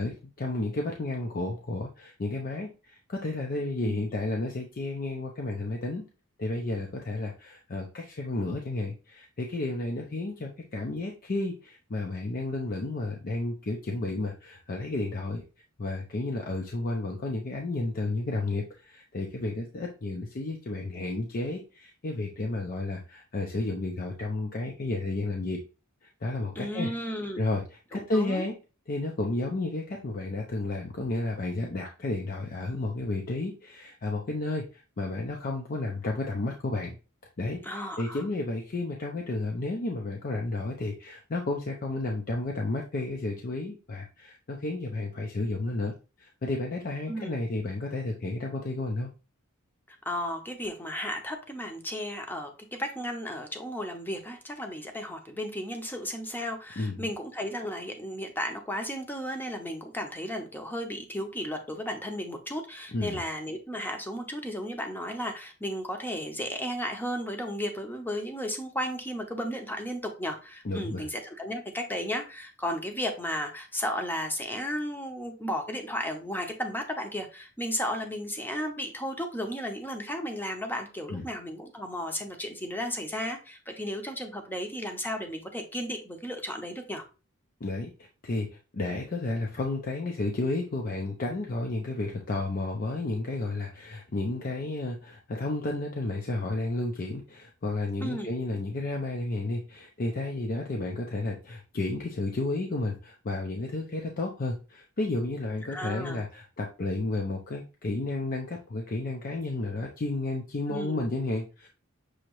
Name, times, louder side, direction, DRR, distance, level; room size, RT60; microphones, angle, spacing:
voice 1, 0.0-6.0 6.4-15.4 15.8-25.6 26.2-26.9 27.4-28.5 28.9-37.0 37.4-49.1 56.8-57.1 62.9-63.2 70.6-71.1 81.1-81.2 87.6-87.9 88.2-88.5 88.7-111.7, left 2 dB, 40° left, 1 dB, 0.6 m, -32 dB
voice 2, 26.5-27.4 27.9-28.4 37.6-38.2 47.1-47.4 49.9-87.0 98.0-98.3 105.7-106.2 110.7-111.0, equal, 10° left, 4 dB, 0.7 m, -34 dB
6.3 x 2.8 x 3.0 m, 0.32 s
head